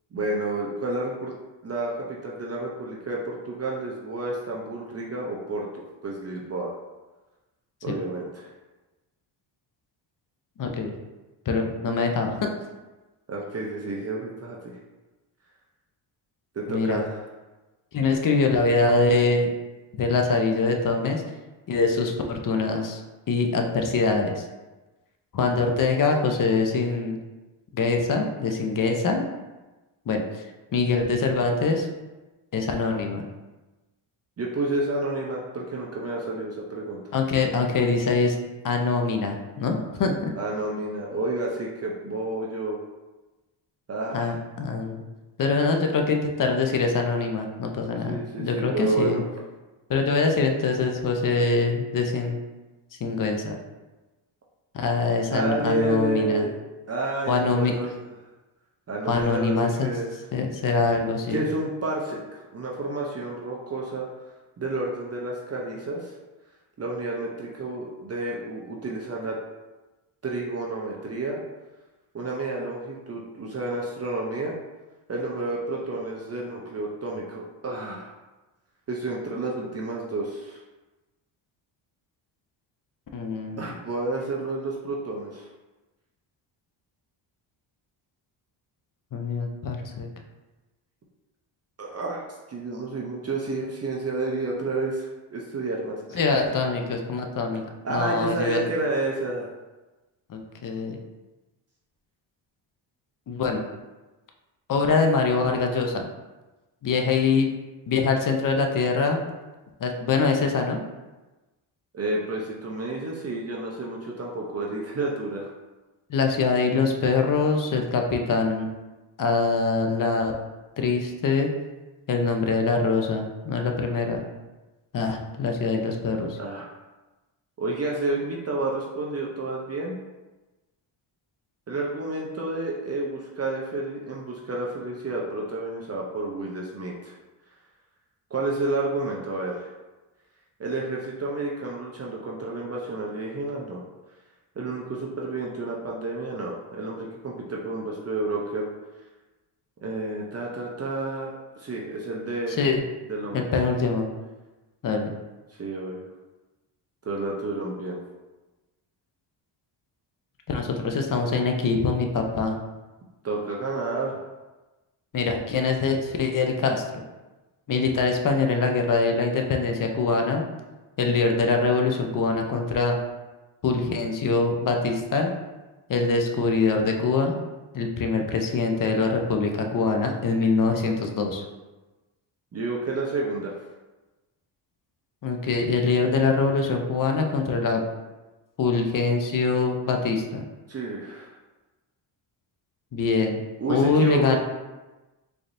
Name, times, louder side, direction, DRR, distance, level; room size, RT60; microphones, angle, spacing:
voice 1, 0.1-1.3 1.6-6.7 7.8-8.5 13.3-14.8 16.6-17.2 34.4-37.1 40.4-42.8 43.9-44.3 48.1-49.2 55.3-56.5 56.9-58.1 58.9-60.1 61.3-64.1 64.6-66.1 66.8-69.4 70.2-71.4 72.1-74.5 75.1-78.1 78.9-80.6 83.6-85.5 91.8-92.2 92.5-96.5 97.8-99.5 111.9-115.5 126.4-126.7 127.6-130.0 131.7-137.1 138.3-139.7 140.6-143.8 144.6-148.7 149.8-152.6 153.1-153.5 155.5-156.1 157.0-158.0 163.2-164.2 182.5-183.6 190.7-191.3 193.6-194.4, right 2 dB, 30° right, -2 dB, 0.6 m, -30 dB
voice 2, 10.6-10.9 11.5-12.5 16.7-17.0 17.9-19.5 20.0-21.2 21.7-23.0 23.3-24.5 25.3-27.2 27.7-29.3 30.1-30.4 30.7-31.9 32.5-33.2 37.1-38.4 38.6-40.3 44.1-45.0 45.4-49.2 49.9-52.4 53.0-53.6 54.7-56.4 57.3-57.7 59.0-59.9 60.3-61.4 83.1-83.7 89.1-90.1 96.1-97.6 97.9-98.6 100.3-101.0 103.3-103.6 104.7-106.0 106.8-107.5 107.9-109.2 109.8-110.8 116.1-118.7 119.2-120.3 120.8-121.5 122.1-124.2 124.9-126.4 152.6-152.8 153.3-154.1 154.8-155.1 160.5-162.5 165.1-167.0 167.7-170.4 171.0-173.0 173.6-175.3 175.9-177.4 177.7-181.4 185.2-187.8 188.6-190.4 192.9-193.4 193.7-194.4, left 4 dB, 40° left, 3 dB, 0.6 m, -24 dB
3.9 x 3.3 x 2.6 m, 1.1 s
cardioid pair, 80°, 49 cm